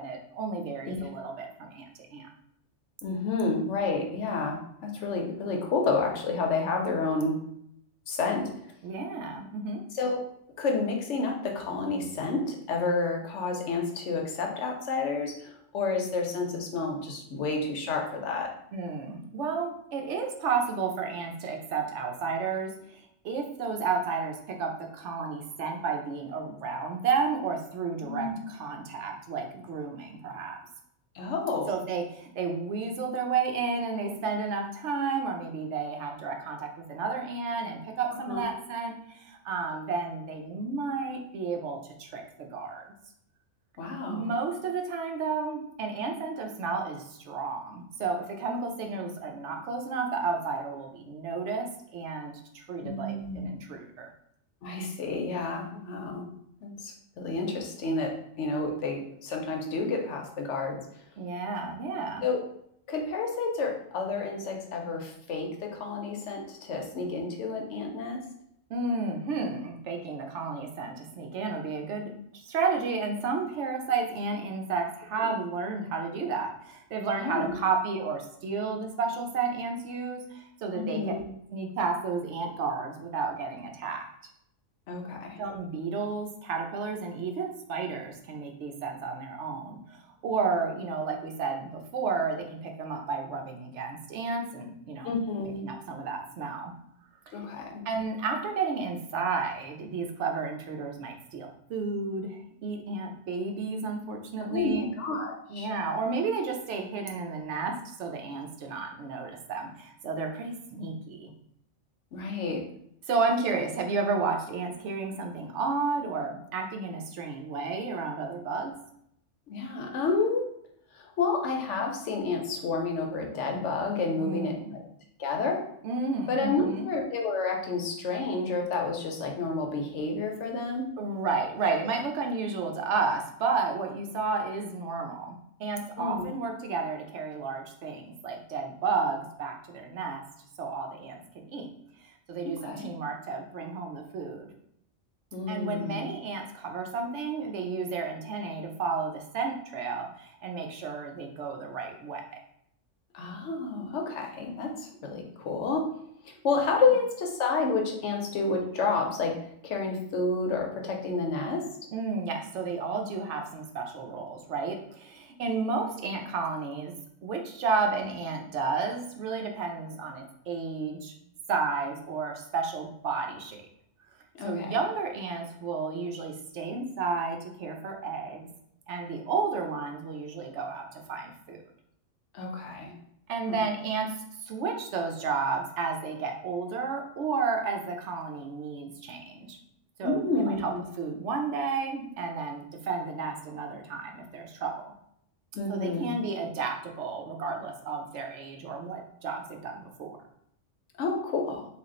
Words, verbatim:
It only varies yeah. a little bit from ant to ant. Mm-hmm. Right. Yeah. That's really, really cool though, actually, how they have their own scent. Yeah. Mm-hmm. So could mixing up the colony scent ever cause ants to accept outsiders, or is their sense of smell just way too sharp for that? Mm. Well, it is possible for ants to accept outsiders if those outsiders pick up the colony scent by being around them or through direct contact, like grooming perhaps. Oh. So if they, they weasel their way in and they spend enough time, or maybe they have direct contact with another ant and pick up some uh-huh. of that scent, um, then they might be able to trick the guards. Wow. Most of the time, though, an ant scent of smell is strong. So if the chemical signals are not close enough, the outsider will be noticed and treated like an intruder. I see, yeah. Wow. That's really interesting that, you know, they sometimes do get past the guards. Yeah, yeah. So could parasites or other insects ever fake the colony scent to sneak into an ant nest? Mm-hmm. Faking the colony scent to sneak in would be a good strategy, and some parasites and insects have learned how to do that. They've learned how to copy or steal the special scent ants use so that they can sneak past those ant guards without getting attacked. Okay. Some beetles, caterpillars, and even spiders can make these scents on their own. Or, you know, like we said before, they can pick them up by rubbing against ants and, you know, mm-hmm. picking up some of that smell. Okay. And after getting inside, these clever intruders might steal food, eat ant babies, unfortunately. Oh my gosh. Yeah, or maybe they just stay hidden in the nest so the ants do not notice them. So they're pretty sneaky. Right. So I'm curious, have you ever watched ants carrying something odd or acting in a strange way around other bugs? Yeah. Um. Well, I have seen ants swarming over a dead bug and moving it together, mm-hmm. but I'm not sure if they were acting strange or if that was just like normal behavior for them. Right, right. It might look unusual to us, but what you saw is normal. Ants mm. often work together to carry large things like dead bugs back to their nest so all the ants can eat. So they do okay. some teamwork to bring home the food. Mm. And when many ants cover something, they use their antennae to follow the scent trail and make sure they go the right way. Oh, okay. That's really cool. Well, how do ants decide which ants do which jobs, like carrying food or protecting the nest? Mm, yes, so they all do have some special roles, right? In most ant colonies, which job an ant does really depends on its age, size, or special body shape. So okay. younger ants will usually stay inside to care for eggs, and the older ones will usually go out to find food. Okay. And then ants switch those jobs as they get older or as the colony needs change. So mm. they might help with food one day and then defend the nest another time if there's trouble. Mm. So they can be adaptable regardless of their age or what jobs they've done before. Oh, cool.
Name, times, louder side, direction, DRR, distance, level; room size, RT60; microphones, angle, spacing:
voice 1, 0.0-1.8 2.1-2.3 8.8-9.8 18.7-30.6 31.7-42.8 44.1-54.1 61.2-62.3 68.7-81.1 81.5-84.1 85.4-95.1 95.6-96.7 97.8-104.9 105.5-111.3 113.1-118.7 124.2-124.8 125.8-126.9 131.0-140.2 140.6-141.7 142.3-144.5 145.5-152.4 161.9-166.9 167.2-171.1 171.5-173.6 174.4-178.5 178.9-181.6 183.3-184.1 184.4-189.6 190.0-194.9 195.7-200.2, right 4 dB, 75° right, 3 dB, 0.9 m, -32 dB
voice 2, 3.0-7.4 8.1-8.5 9.9-10.2 10.6-18.5 28.0-28.4 31.1-31.7 38.3-38.4 43.8-44.3 52.8-53.5 54.6-56.3 56.6-60.8 62.2-62.4 62.9-68.2 75.2-75.3 77.2-77.6 80.7-81.2 84.9-85.4 95.0-95.6 97.3-97.8 104.5-105.7 112.1-112.6 119.5-120.4 120.9-124.8 125.2-125.6 126.3-130.9 136.0-136.3 142.4-142.9 145.3-146.0 153.1-155.9 156.2-159.4 159.6-161.6 174.3-174.8 182.3-182.9 183.5-183.6 190.0-190.8 195.5-196.1 201.0-201.6, left 3 dB, 80° left, 2 dB, 1.0 m, -30 dB
3.4 x 2.4 x 3.7 m, 0.72 s
omnidirectional pair, 1.2 m